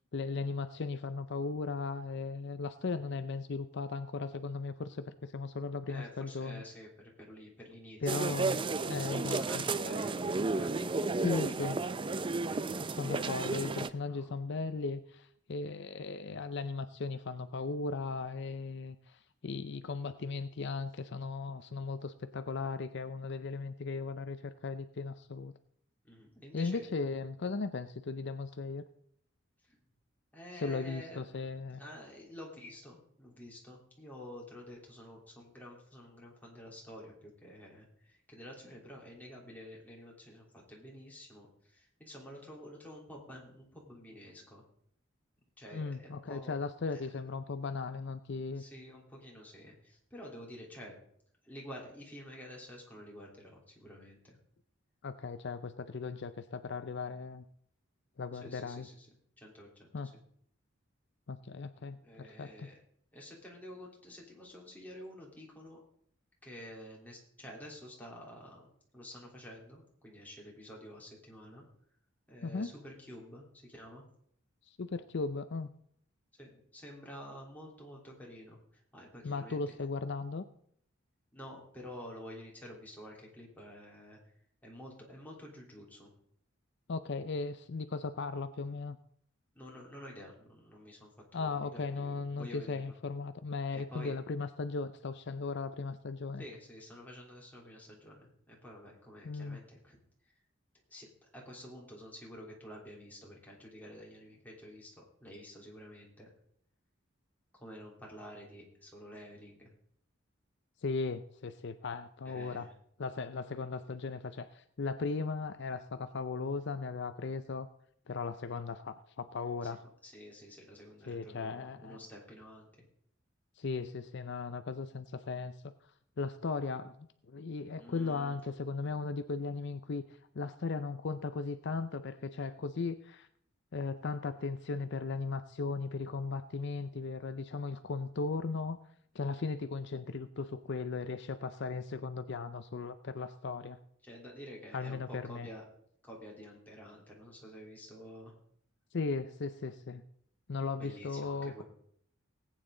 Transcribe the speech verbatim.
le, le animazioni fanno paura, e la storia non è ben sviluppata ancora, secondo me, forse perché siamo solo alla prima Eh, forse stagione. sì, per, per lì- per l'inizio. Però, eh, sì, sì, sono d'accordo, i personaggi sono belli, e le animazioni fanno paura, e i, i combattimenti anche sono, sono molto spettacolari, che è uno degli elementi che io vado a ricercare di più in assoluto. Mm. E E invece, invece, cosa ne pensi tu di Demon Slayer? Se lo hai visto, eh, se... eh, l'ho visto, l'ho visto. Io te l'ho detto, sono, sono un gran, sono un gran fan della storia più che, che dell'azione, però è innegabile, le, le animazioni sono fatte benissimo. Insomma, lo trovo, lo trovo un po', bam- un po' bambinesco. Cioè, Mm, è un ok, cioè po'... la storia ti eh, sembra un po' banale, non ti... sì, un pochino sì. Però devo dire, cioè, li gua- i film che adesso escono li guarderò sicuramente. Ok, cioè questa trilogia che sta per arrivare la Sì, sì, sì, guarderai. sì, sì, cento per cento Ah, sì. ok, ok, perfetto. E, e se te ne devo, cont- se ti posso consigliare uno, dicono che ne- cioè, adesso sta, lo stanno facendo, quindi esce l'episodio a settimana. eh, Mhm. Super Cube si chiama. SuperTube, ah. Sì, sembra molto molto carino. Ah, e poi Ma tu lo stai chiaramente guardando? no, però lo voglio iniziare, ho visto qualche clip, è, è molto, è molto Jujutsu. Ok, e s- di cosa parla più o meno? Non, ho non ho idea, non, non mi sono fatto Ah, ok, un'idea, voglio, non, non voglio ti sei vederlo. informato. Ma E è- quindi è la poi, prima stagione, sta uscendo ora la prima stagione. sì, sì, stanno facendo adesso la prima stagione. E poi, vabbè, come Mm, chiaramente, sì, a questo punto sono sicuro che tu l'abbia visto, perché a giudicare dagli anime che hai già visto, l'hai visto sicuramente. Come non parlare di Solo Leveling? sì, sì, sì, pa- paura. Eh, La, se- la seconda stagione faceva... La prima era stata favolosa, mi aveva preso, però la seconda fa, fa paura. sì, fa- sì, sì, sì, la seconda è Sì, proprio uno cioè... step in avanti. Sì, sì, sì, no, è una cosa senza senso. La storia, i- è quello Mm, anche, secondo me, è uno di quegli anime in cui la storia non conta così tanto perché c'è così eh, tanta attenzione per le animazioni, per i combattimenti, per, diciamo, il contorno, che alla fine ti concentri tutto su quello e riesci a passare in secondo piano sul- per la storia, c'è da dire che è un almeno po' per me. copia, copia di Hunter x Hunter, non so se hai visto, Sì, sì, sì, sì. Non l'ho bellissimo anche visto. quello.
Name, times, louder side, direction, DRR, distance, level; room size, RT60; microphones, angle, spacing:
voice 1, 0.1-6.6 8.0-8.6 8.9-9.6 11.2-11.8 12.9-25.5 26.5-28.8 30.6-31.8 45.7-48.6 55.0-57.4 58.2-58.9 59.9-60.1 61.3-62.7 72.4-72.7 74.7-75.7 79.2-80.5 86.9-89.0 91.3-96.4 99.2-99.6 110.8-112.7 113.0-117.7 118.1-119.8 121.1-122.0 123.6-125.7 126.2-126.9 127.3-130.0 130.3-133.3 133.7-138.8 139.1-143.8 144.7-145.5 148.9-150.0 150.5-151.6, left 4 dB, 60° left, 11 dB, 0.5 m, -37 dB
voice 2, 5.9-8.1 9.3-11.0 14.1-14.4 26.0-26.9 29.7-29.8 30.3-44.6 45.6-46.5 46.9-47.1 48.5-51.0 51.4-54.4 58.4-59.1 59.4-60.2 62.0-62.7 63.1-65.8 66.4-68.7 68.9-71.7 72.3-74.0 76.4-79.7 81.3-84.2 84.6-86.1 89.5-92.9 93.7-94.2 96.4-100.0 100.9-101.1 101.3-106.3 107.5-109.7 112.2-112.7 119.6-119.7 120.0-122.8 127.8-128.3 144.0-145.6 146.0-148.3 150.8-151.6, equal, 10° left, -3 dB, 3.5 m, -50 dB
sound 1, 8.1-13.9, right 3 dB, 25° right, 0.4 m, -33 dB
19.0 x 9.1 x 3.8 m, 0.65 s
head